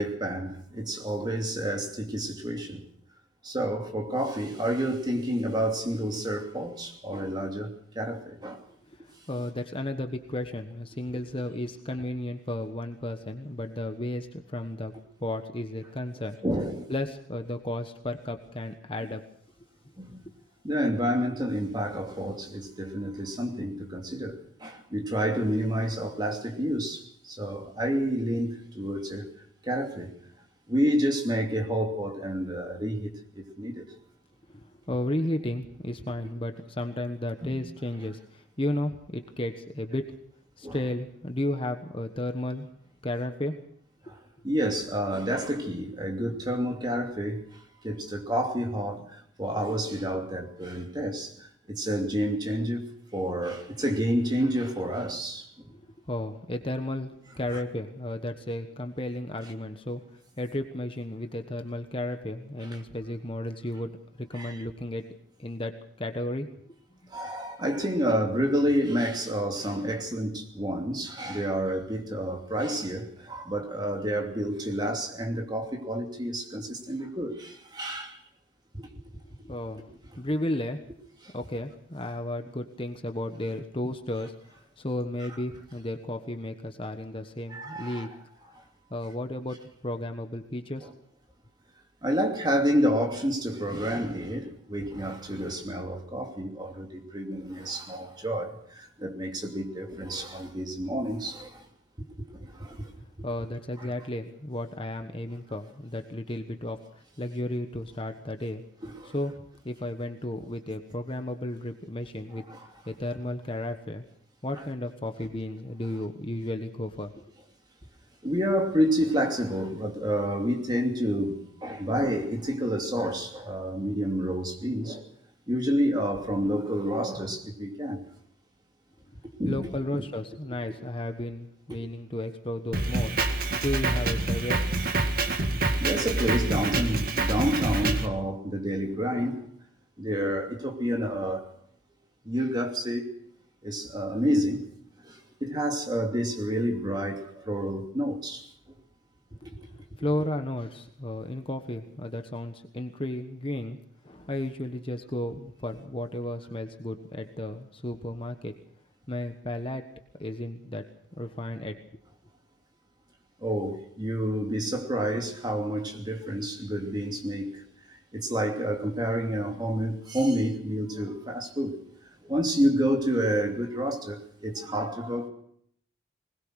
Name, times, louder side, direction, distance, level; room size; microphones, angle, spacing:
voice 1, 0.0-2.8 3.4-8.6 16.4-16.9 20.0-20.2 20.6-29.3 29.6-30.1 30.7-33.8 37.4-37.5 40.6-40.8 44.1-44.2 44.4-47.4 47.8-55.7 57.5-57.6 62.6-62.7 64.3-64.6 67.1-78.2 78.7-78.9 81.2-81.3 87.5-88.1 90.8-90.9 92.0-101.7 102.3-102.9 108.8-109.1 112.5-112.6 118.2-125.1 125.5-128.0 129.4-129.6 129.9-130.0 135.6-139.5 140.0-141.5 142.2-143.1 143.6-144.6 145.0-148.5 149.4-149.6 163.4-167.6 167.9-171.8 172.2-175.3, equal, 20° right, 2.8 m, -29 dB
voice 2, 8.9-14.9 15.2-16.4 16.9-19.2 19.8-19.9 20.3-20.4 34.5-40.1 40.6-42.7 43.0-43.6 44.1-44.5 56.1-65.1 65.4-66.5 79.4-79.9 80.2-80.8 81.3-88.1 88.9-89.6 89.8-90.9 103.2-106.8 107.2-108.6 109.1-109.3 109.6-112.4 112.9-114.0 114.4-117.3 129.4-134.6 150.0-153.8 154.0-158.5 159.1-159.8 160.2-160.8 161.2-161.8, left 1 dB, 25° left, 1.2 m, -33 dB
Drum kit, 132.7-138.1, right 2 dB, 45° right, 1.9 m, -27 dB
20.5 x 20.5 x 6.4 m
head